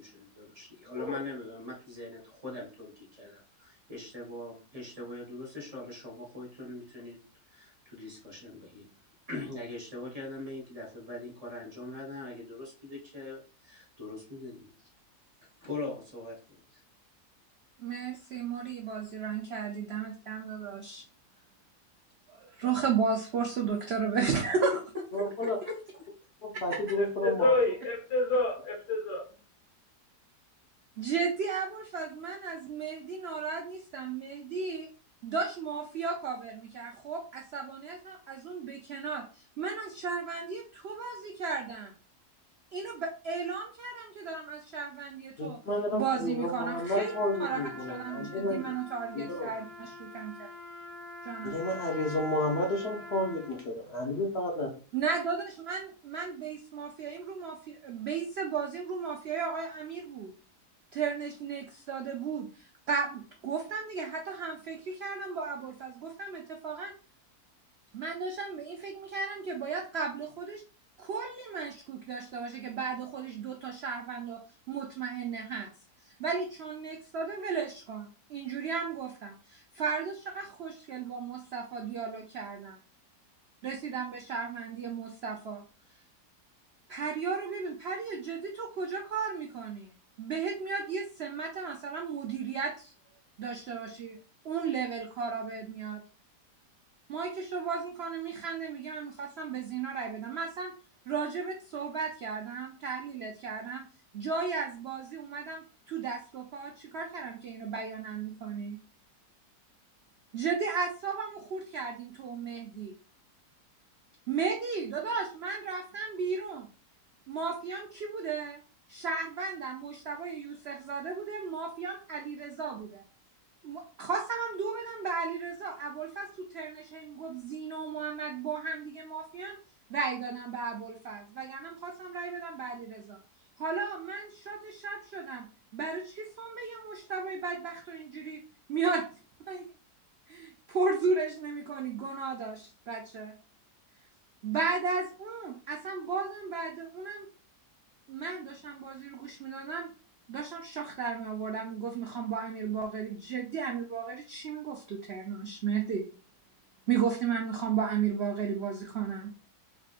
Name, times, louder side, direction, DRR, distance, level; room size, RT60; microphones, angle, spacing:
voice 1, 0.0-7.2 7.5-8.9 9.3-14.7 15.6-16.8 24.6-24.8 25.2-26.1, left 3 dB, 25° right, -2 dB, 1.3 m, -41 dB
voice 2, 17.8-21.0 22.3-24.8 26.7-26.8 31.0-34.9 35.2-41.9 42.7-45.6 45.9-47.1 47.4-50.3 51.2-51.5 54.9-60.3 60.9-66.9 67.9-70.6 71.0-74.4 74.7-75.7 76.1-82.8 83.6-85.6 86.9-89.9 90.2-92.9 93.4-94.2 94.4-96.0 97.1-100.7 101.1-103.8 104.1-108.8 110.3-112.9 114.3-116.7 117.3-118.6 118.9-123.0 123.6-129.6 129.9-133.2 133.6-135.5 135.7-138.4 138.7-139.2 139.5-139.7 140.3-143.3 144.4-147.3 148.1-149.9 150.3-156.1 156.9-159.3, right 5 dB, 70° right, 2 dB, 0.6 m, -34 dB
voice 3, 25.1-25.6 26.4-27.5 45.4-48.7 49.1-49.5 51.4-54.7, left 1 dB, 55° left, 0 dB, 0.8 m, -31 dB
voice 4, 27.2-29.2, left 2 dB, 85° left, 1 dB, 1.8 m, -28 dB
Trumpet, 46.7-53.7, left 2 dB, ahead, 0.3 m, -45 dB
4.6 x 3.6 x 2.4 m, 0.37 s
omnidirectional pair, 1.7 m